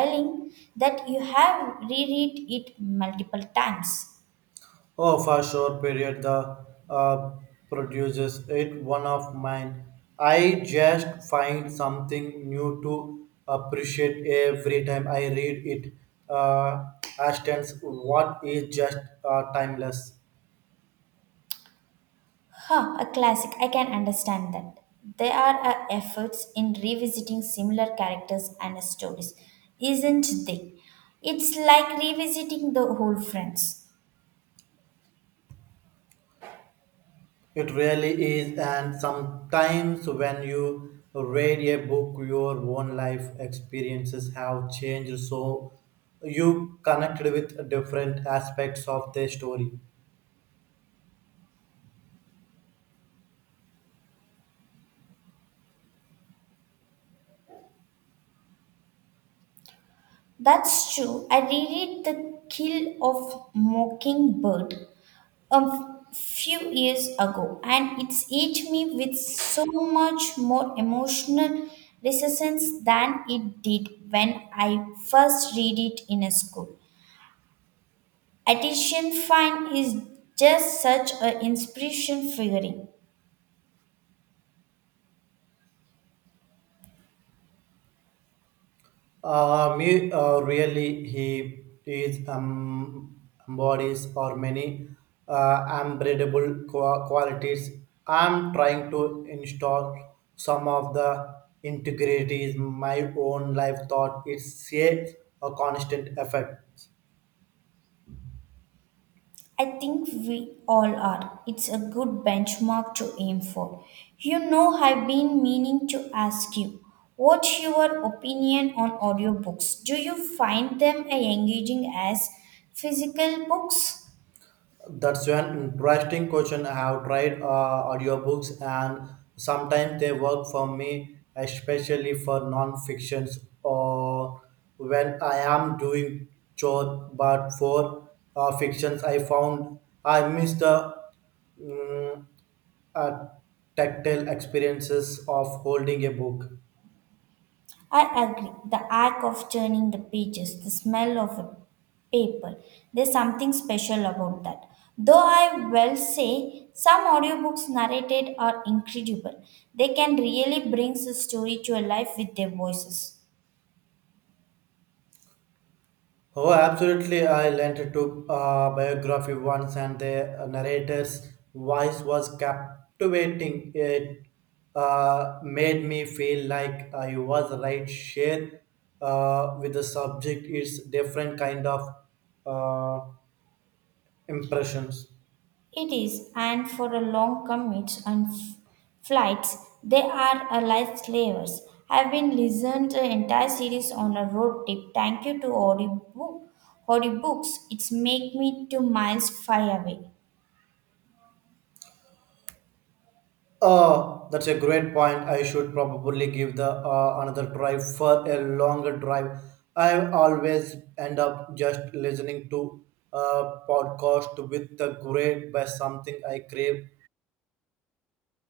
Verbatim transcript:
Telling that you have reread it multiple times. Oh, for sure, period. The uh, produces it one of mine. I just find something new to appreciate every time I read it. Uh, Ashton's what is just uh, timeless. Huh, a classic. I can understand that. There are uh, efforts in revisiting similar characters and stories, isn't they? It's like revisiting the whole Friends. It really is, and sometimes when you read a book, your own life experiences have changed, so you connected with different aspects of the story. That's true. I reread The Kill of Mockingbird a few years ago, and it's hit me with so much more emotional resistance than it did when I first read it in a school. Attention Fine is just such an inspiration figure. Uh, me, uh, really, he is um, embodies or many uh, unbreakable qua- qualities. I'm trying to install some of the integrities in my own life. Thought it's a, a constant effect. I think we all are. It's a good benchmark to aim for. You know, I've been meaning to ask you, what's your opinion on audiobooks? Do you find them engaging as physical books? That's an interesting question. I have tried uh, audiobooks and sometimes they work for me, especially for non-fictions or when I am doing chore. But for uh, fictions, I found I miss the mm, uh, tactile experiences of holding a book. I agree. The act of turning the pages, the smell of a paper, there's something special about that. Though I will say some audiobooks narrated are incredible. They can really bring the story to life with their voices. Oh, absolutely. I listened to uh, biography once, and the narrator's voice was captivating. It uh, made me feel like I was right share uh, with the subject. It's different kind of uh, impressions. It is, and for a long commutes and f- flights, they are a lifesavers. I've been listened to entire series on a road trip. Thank you to audiobook, audiobooks. It's make me two miles far away. Uh, that's a great point. I should probably give the uh, another try for a longer drive. I always end up just listening to a podcast with the great by something I crave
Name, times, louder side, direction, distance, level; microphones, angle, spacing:
voice 1, 0.0-4.1 22.5-24.7 25.0-29.3 29.8-30.8 31.2-33.8 60.4-64.9 65.5-76.8 78.5-82.9 109.6-116.8 117.2-122.3 122.8-124.0 147.9-151.6 152.1-152.6 152.9-154.7 155.0-159.4 159.7-163.1 185.7-188.5 189.1-196.5 196.9-200.1, right 25 dB, 85° right, 3.6 m, -26 dB
voice 2, 5.0-9.9 10.2-15.9 16.3-20.1 36.4-36.6 37.6-45.7 46.2-49.8 57.5-57.6 69.4-69.6 89.2-93.1 93.5-94.9 95.3-100.1 100.4-106.6 108.1-108.3 124.8-134.4 134.8-136.3 136.6-139.8 140.0-141.1 141.6-142.3 142.9-143.4 143.8-146.6 166.4-174.2 174.7-178.6 179.0-182.0 182.5-183.1 184.3-185.1 203.6-212.8 213.1-216.9, right 19 dB, 60° right, 1.0 m, -27 dB
cardioid pair, 175°, 4 cm